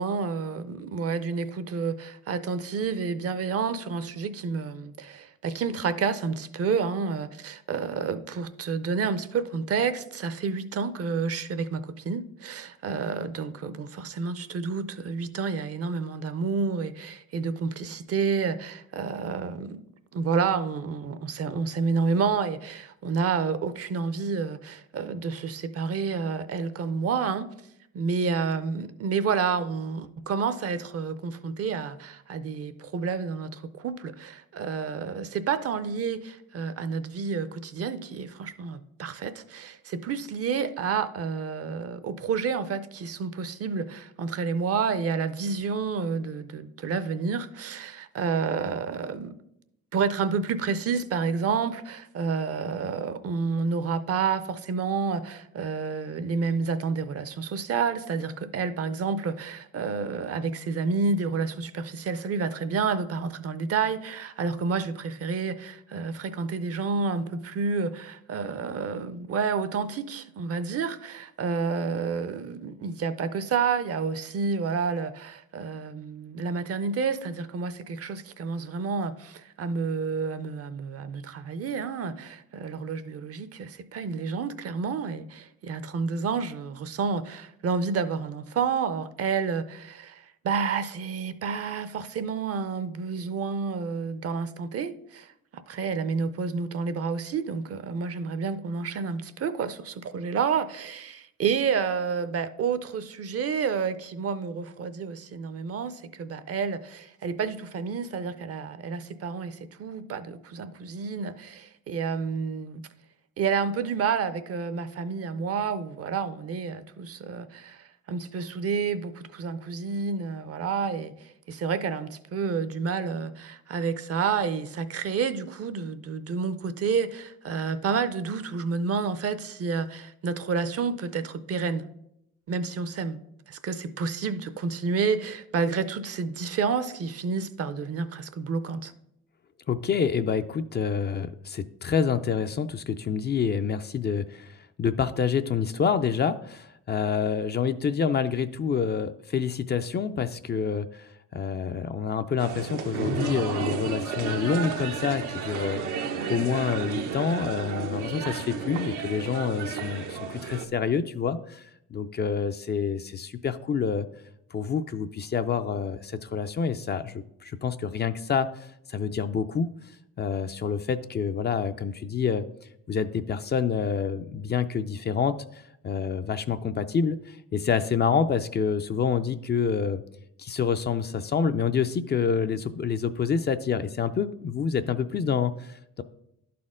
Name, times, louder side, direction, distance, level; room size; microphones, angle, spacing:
voice 1, 0.0-19.8 20.1-27.5 27.9-49.3 49.9-95.3 95.7-112.8 113.4-121.1 121.5-131.9 132.5-138.9, right 5 dB, 50° right, 0.6 m, -29 dB
voice 2, 139.7-164.1 164.5-169.7 170.2-172.4 172.9-180.0 180.4-186.0, left 6 dB, 35° left, 0.4 m, -27 dB
sound 1, 152.4-160.7, right 6 dB, 85° right, 0.8 m, -32 dB
11.5 x 4.3 x 3.7 m
cardioid pair, 90°, 30 cm